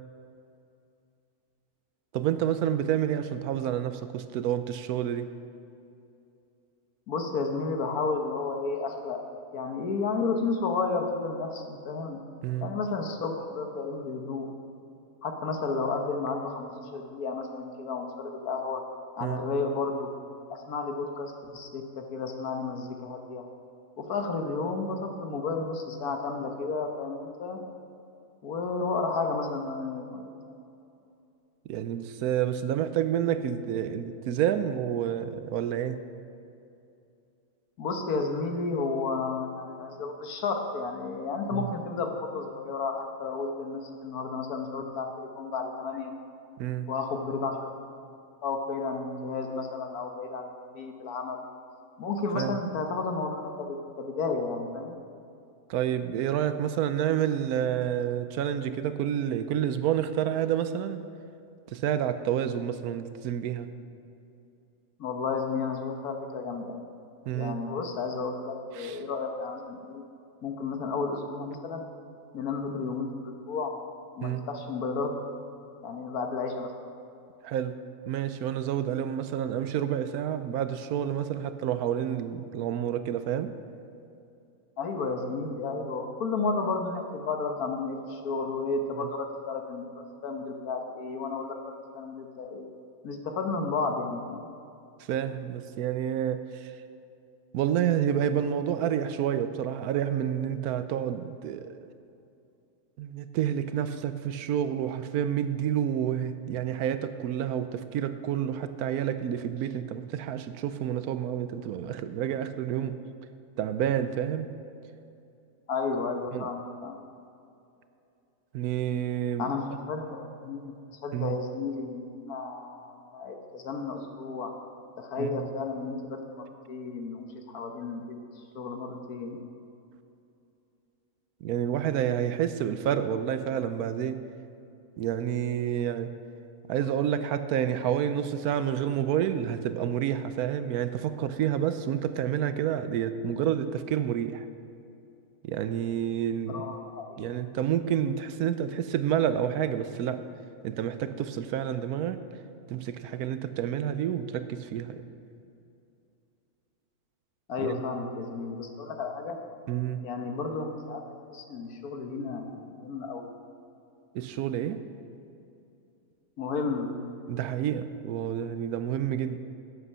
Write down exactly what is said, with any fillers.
طب انت مثلا بتعمل ايه عشان تحافظ على نفسك وسط دوامة الشغل دي؟ بص يا زميلي، بحاول اللي هو ايه اخلق يعني ايه يعني روتين صغير كده لنفسي، فاهم؟ يعني مثلا الصبح ببدأ يومي بهدوء، حتى مثلا لو قبل الميعاد ب خمستاشر دقيقة مثلا كده وأقوم شارب القهوة على امم. الرايق برضو، أسمع لي بودكاست في السكة كده، أسمع لي مزيكا هادية، وفي آخر اليوم بطفي الموبايل نص ساعة كاملة كده، فاهم أنت؟ و- وأقرأ حاجة مثلا وأنا نايم ولا بتاع. يعني بس بس ده محتاج منك الت- الالتزام و... ولا ايه؟ بص يا زميلي، هو يعني مش شرط يعني يعني أنت ممكن تبدأ بخطوة صغيرة، حتى لو قلت لنفسك النهاردة مثلا مش هرد على التليفون بعد تمانية، امم. وهاخد بريك عشر دقايق أقف بعيد عن الجهاز مثلا أو بعيد عن بيئة العمل. ممكن مثلا فاهم. انت تاخد الموضوع ده كب- كبداية يعني، فاهم؟ طيب ايه رأيك مثلا نعمل تشالنج كده كل كل اسبوع نختار عادة مثلا تساعد على التوازن مثلا ونلتزم بيها. والله يا زميلي انا شايفها فكرة جامدة. يعني امم. بص، عايز اقول لك ايه رأيك يعني مثلا ايه، ممكن مثلا اول اسبوع مثلا ننام بدري يومين في الاسبوع، وما امم. نفتحش موبايلات يعني بعد العشاء مثلا. حلو. ماشي، وانا ازود عليهم مثلا امشي ربع ساعة بعد الشغل مثلا حتى لو حوالين العمورة كده، فاهم؟ ايوه يا زميلي، ايوه، كل مرة برضو نحكي لبعض برضو عملنا ايه في الشغل، وايه انت برضو رد فعلك رد فعل المدير بتاعك ايه، وانا اقول لك رد فعل المدير بتاعي ايه، نستفاد من بعض يعني، فاهم؟ فاهم بس يعني والله هيبقى هيبقى الموضوع اريح شوية بصراحة، اريح من ان انت تقعد تهلك نفسك في الشغل وحرفيا مديله يعني حياتك كلها وتفكيرك كله، حتى عيالك اللي في البيت انت ما بتلحقش تشوفهم ولا تقعد معاهم، انت بتبقى اخر راجع اخر اليوم تعبان، فاهم؟ ايوه ايوه، يعني فاهمك فاهم. انا مش مصدق يا زميلي، مش مصدق يا زميلي ان احنا التزمنا اسبوع. تخيل فعلا نمت بدري مرتين ومشيت حوالين بيت الشغل مرتين. يعني الواحد هي- هيحس بالفرق والله فعلا بعدين. يعني يعني عايز اقول لك حتى يعني حوالي نص ساعة من غير موبايل هتبقى مريحة، فاهم؟ يعني انت فكر فيها بس وانت بتعملها كده، ديت مجرد التفكير مريح يعني. اه، يعني انت ممكن تحس ان انت هتحس بملل او حاجة، بس لا، انت محتاج تفصل فعلا دماغك، تمسك الحاجة اللي انت بتعملها دي وتركز فيها ايوه يعني. فاهمك يا زميلي، بس اقول لك على حاجه. امم. يعني برضو انا ساعات بحس ان الشغل لينا مهم قوي. الشغل ايه؟ مهم. ده حقيقة و- يعني ده مهم جدا.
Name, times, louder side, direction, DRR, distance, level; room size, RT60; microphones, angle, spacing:
voice 1, 2.1-5.3 12.4-12.7 19.2-19.4 31.7-36.0 41.5-41.7 46.6-46.9 52.3-52.5 55.7-61.0 61.7-63.7 67.3-67.6 68.7-69.0 74.2-74.4 77.4-77.8 78.1-83.5 89.0-89.1 95.0-96.8 97.5-101.8 103.0-112.9 113.6-114.5 116.3-116.5 118.5-119.5 121.1-121.4 125.2-125.4 131.4-134.2 135.0-136.1 136.7-144.5 145.4-146.6 147.2-150.2 150.6-152.2 152.7-155.0 157.6-157.8 159.7-160.0 164.1-164.8 167.3-169.4, right 10 dB, 90° right, 11 dB, 1.1 m, -29 dB
voice 2, 7.1-9.2 9.5-12.2 12.6-14.5 15.2-18.8 19.2-20.1 20.5-23.4 24.0-27.6 28.4-30.6 37.8-46.1 46.9-47.7 48.4-51.4 52.0-55.0 65.0-66.7 67.3-70.0 70.4-71.8 72.3-73.7 74.2-75.1 75.8-76.7 84.8-92.7 93.0-94.5 115.7-117.0 119.4-124.6 125.0-128.0 128.3-129.4 146.5-147.2 157.5-159.4 160.0-163.3 166.4-167.0, left 4 dB, 80° left, 4 dB, 1.6 m, -32 dB
11.0 x 8.2 x 5.6 m, 2.6 s
omnidirectional pair, 1.6 m